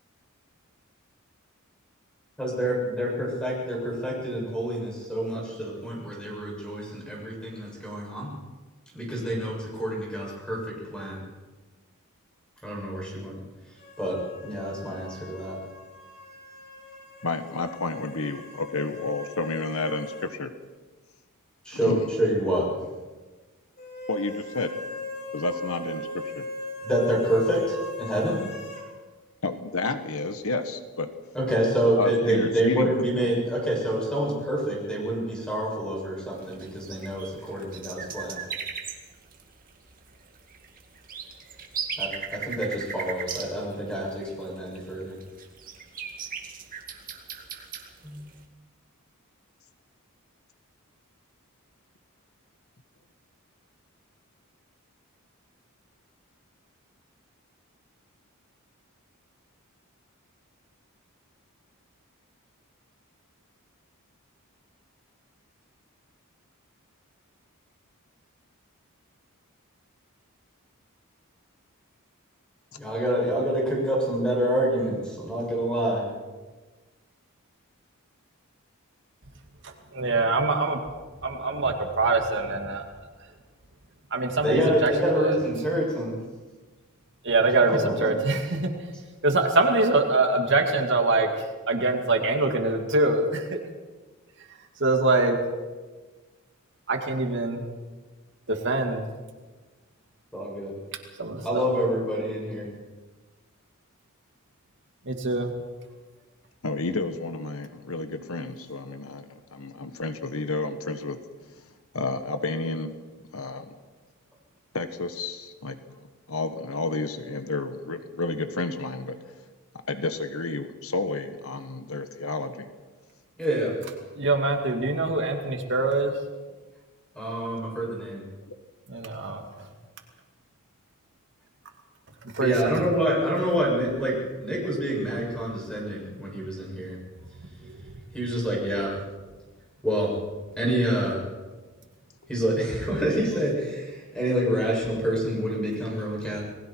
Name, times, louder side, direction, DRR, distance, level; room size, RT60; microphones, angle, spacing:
voice 1, 2.4-8.3 8.9-11.2 12.6-13.4 14.0-15.6 21.6-22.7 26.8-28.4 31.3-38.4 42.0-45.2 48.0-48.2 72.8-76.0 84.4-86.2 87.7-88.1 100.3-100.8 101.4-102.7 123.4-123.7 127.1-128.2 132.4-137.0 138.1-138.9 139.8-140.1 140.6-141.2 142.3-146.4, equal, 5° left, -3 dB, 7.3 m, -27 dB
sound 1, 13.8-20.3 20.6-20.7 23.8-28.9, left 3 dB, 45° left, 5.7 m, -39 dB
voice 2, 17.2-20.5 21.8-22.0 24.1-24.7 25.3-26.5 29.4-31.1 32.0-33.3 106.6-111.2 111.9-112.9 113.3-113.7 114.7-115.8 116.3-119.2 119.9-122.7, left 3 dB, 75° left, 8 dB, 1.4 m, -30 dB
sound 2, 36.3-48.4, right 6 dB, 40° right, 2.4 m, -38 dB
voice 3, 79.9-80.8 81.2-82.8 84.1-85.4 87.2-88.7 89.2-91.3 91.7-93.6 94.8-95.4 96.9-97.6 98.5-99.1 101.2-101.7 105.1-105.5 124.2-126.1 128.9-129.4 132.3-132.8 137.7-137.8, right 3 dB, 55° right, 4 dB, 2.4 m, -24 dB
29.5 x 20.5 x 4.7 m, 1.3 s
head